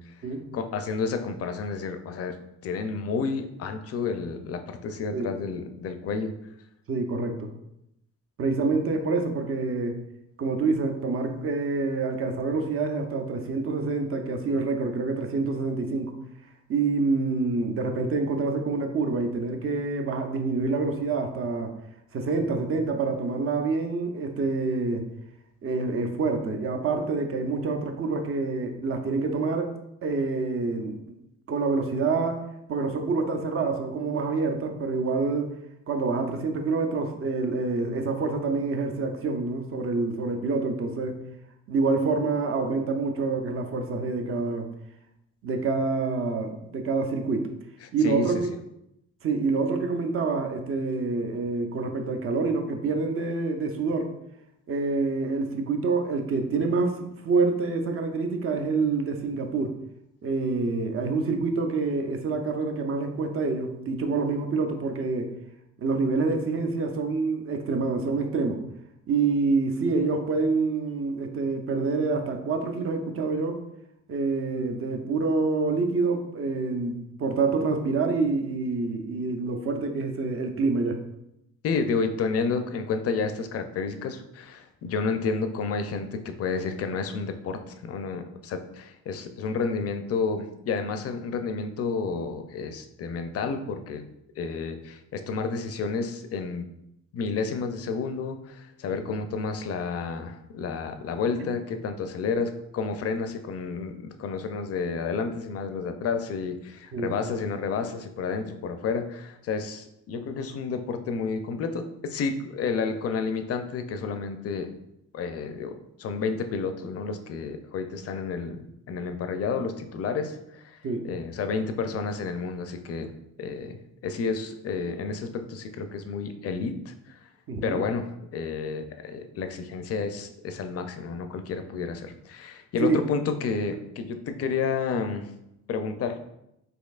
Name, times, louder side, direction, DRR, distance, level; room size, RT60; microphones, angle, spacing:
voice 1, 0.5-2.4 2.6-6.4 47.8-48.3 81.6-94.0 94.4-96.6 97.1-114.7 115.1-120.8 121.0-123.1 123.4-127.2 127.6-135.3 135.7-136.2, left 5 dB, 50° left, 7 dB, 0.5 m, -30 dB
voice 2, 6.9-7.5 8.4-10.0 10.4-16.1 16.7-21.7 22.1-25.0 25.6-29.7 30.0-30.9 31.5-32.4 32.7-35.5 35.9-41.2 41.7-44.7 45.4-47.5 47.9-48.5 49.2-54.1 54.7-57.0 57.2-59.8 60.2-65.3 65.8-68.6 69.1-73.6 74.1-81.0 106.9-107.3 120.8-121.1 127.5-127.8 132.8-133.0, right 3 dB, 45° right, 5 dB, 0.6 m, -27 dB
4.2 x 2.7 x 2.4 m, 0.82 s
cardioid pair, 90°, 30 cm